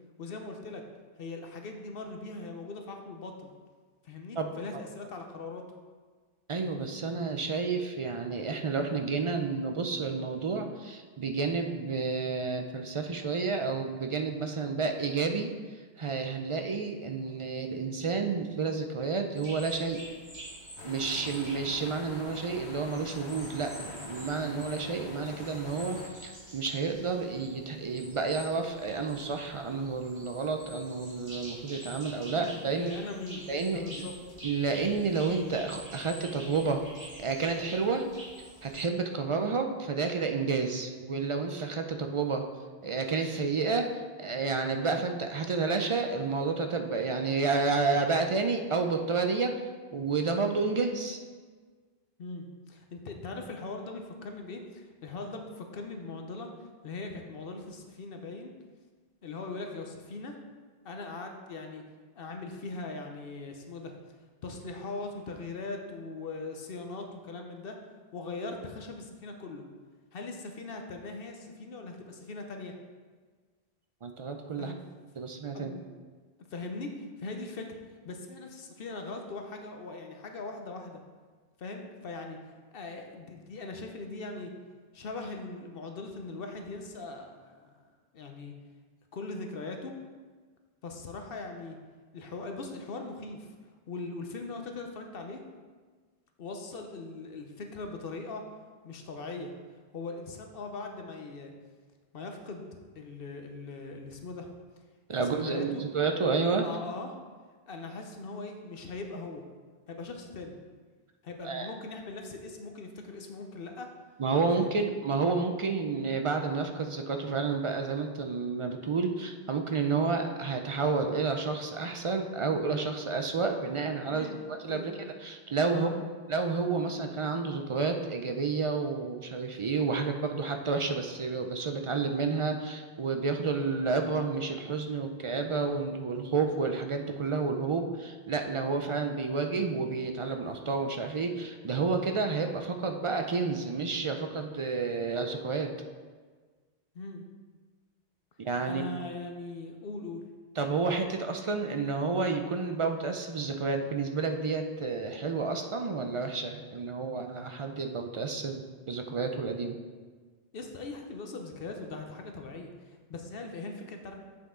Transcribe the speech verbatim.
وزي ما قلت لك هي الحاجات دي مر بيها، هي موجوده في عقله الباطن، فاهمني؟ طب فلها تاثيرات على قراراته. ايوه، بس انا شايف يعني احنا لو احنا جينا نبص للموضوع بجانب آه، فلسفي شوية او بجانب مثلا بقى ايجابي، ه- هنلاقي ان الانسان بلا ذكريات هو لا شيء. مش مش معنى ان هو شيء اللي هو ملوش وجود، لا. معنى ان هو لا شيء معنى كده ان هو مش هيقدر يت- يبقى يعرف انه الصح انه الغلط انه المفروض يتعامل او لا. لان يعني انا من لان بالظبط. لان لو انت أخ- اخدت تجربة كانت حلوة هتحب تكررها، فده كده انجاز. ولو انت اخدت تجربة كانت سيئة، يعني بقى فانت هتتلاشى الموضوع ده، تبقى يعني يا- يا بقى تاني او بالطريقة ديت، وده برضه انجاز. امم انت انت عارف الحوار ده بيفكرني بايه؟ الحوار ده بيفكرني بمعضله، اللي هي كانت معضله السفينه باين. اللي هو بيقولك لو سفينه انا قعدت يعني اعمل فيها يعني اسمه ده تصليحات وتغييرات وصيانات وكلام من ده، وغيرت خشب السفينه كله، هل السفينه هتنها هي السفينه ولا هتبقى سفينه تانية؟ ما انت غلطت كل حاجة، فاهم؟ بس سمعت تاني. فاهمني؟ فهي دي الفكره. بس هي نفس السفينه، انا غلطت وا- حاجه وا- يعني حاجه واحده واحده، فاهم؟ فيعني آه، دي, دي انا شايف ان دي يعني شبه المعضله ان الواحد ينسى آه، يعني كل ذكرياته. فالصراحه يعني الحوار، بص الحوار مخيف. وال- والفيلم اللي أنا قلت لك ده اتفرجت عليه وصل ال- الفكره بطريقه مش طبيعيه. هو الانسان اه بعد ما ي... ما يفقد ال- ال- اللي اسمه ده لا، جزء من ذكرياته، ذكرياته، ايوه. اه اه انا حاسس ان هو ايه، مش هيبقى هو، هيبقى شخص تاني. هيبقى ممكن يحمل نفس الاسم، ممكن يفتكر اسمه، ممكن لأ. ما هو ممكن فاهمني؟ ما هو ممكن بعد ما يفقد ذكرياته فعلا بقى زي ما انت ما بتقول، ممكن ان هو هيتحول الى شخص احسن او الى شخص اسوأ بناء على امم الذكريات اللي قبل كده. لو هو اه لو هو مثلا كان عنده ذكريات ايجابيه ومش عارف ايه وحاجات برضه حتى وحشه، بس بس هو بيتعلم منها وبياخد العبره مش الحزن والكآبه وال- والخوف والحاجات دي كلها والهروب. لا، لو هو فعلا بيواجه وبيتعلم من اخطائه ومش عارف ايه، ده هو كده هيبقى فقط بقى كنز مش فقط آه، ذكريات. امم يعني انا يعني قول قول. طب هو حتة أصلا إن هو يكون بقى متأثر بالذكريات بالنسبة لك ديت آه، حلوة أصلا ولا وحشة؟ إن هو حد يبقى متأثر بذكرياته القديمة. يس، اي حد بيوصل بذكرياته ده ده حاجه طبيعيه. بس هي الف- هي الفكره، انت عارف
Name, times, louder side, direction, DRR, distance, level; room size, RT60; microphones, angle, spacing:
voice 1, 0.2-0.8 1.2-3.5 4.0-5.6 32.3-33.5 33.7-34.4 52.2-56.5 56.8-58.5 59.2-60.4 60.8-61.8 62.2-63.9 64.4-67.8 68.1-69.6 70.1-72.7 74.6-74.8 75.5-75.9 76.5-77.8 78.0-81.0 81.6-82.4 82.7-84.5 84.9-87.8 88.1-88.5 89.1-89.9 90.8-91.8 92.1-93.5 93.9-95.4 96.4-98.5 98.8-99.5 99.9-101.5 102.1-102.7 103.0-104.5 105.2-105.8 106.6-107.2 107.7-109.4 109.9-110.6 111.2-113.9 114.6-114.8 124.0-124.9 125.7-126.0 146.9-147.3 148.7-150.2 160.5-164.2, left 3 dB, 65° left, 4 dB, 0.9 m, -40 dB
voice 2, 6.5-20.0 20.8-33.0 33.5-34.0 34.4-36.8 37.2-38.1 38.4-42.4 42.8-49.6 49.9-51.2 74.0-74.7 75.2-75.7 105.1-106.7 111.4-111.7 114.2-125.9 126.3-145.7 148.4-148.8 150.6-159.8, right 4 dB, 55° right, 5 dB, 0.3 m, -30 dB
sound 1, 19.3-38.8, right 1 dB, 35° right, 2.5 m, -48 dB
sound 2, 20.8-26.1, left 3 dB, 85° left, 1.1 m, -44 dB
7.8 x 5.6 x 3.7 m, 1.5 s
omnidirectional pair, 1.1 m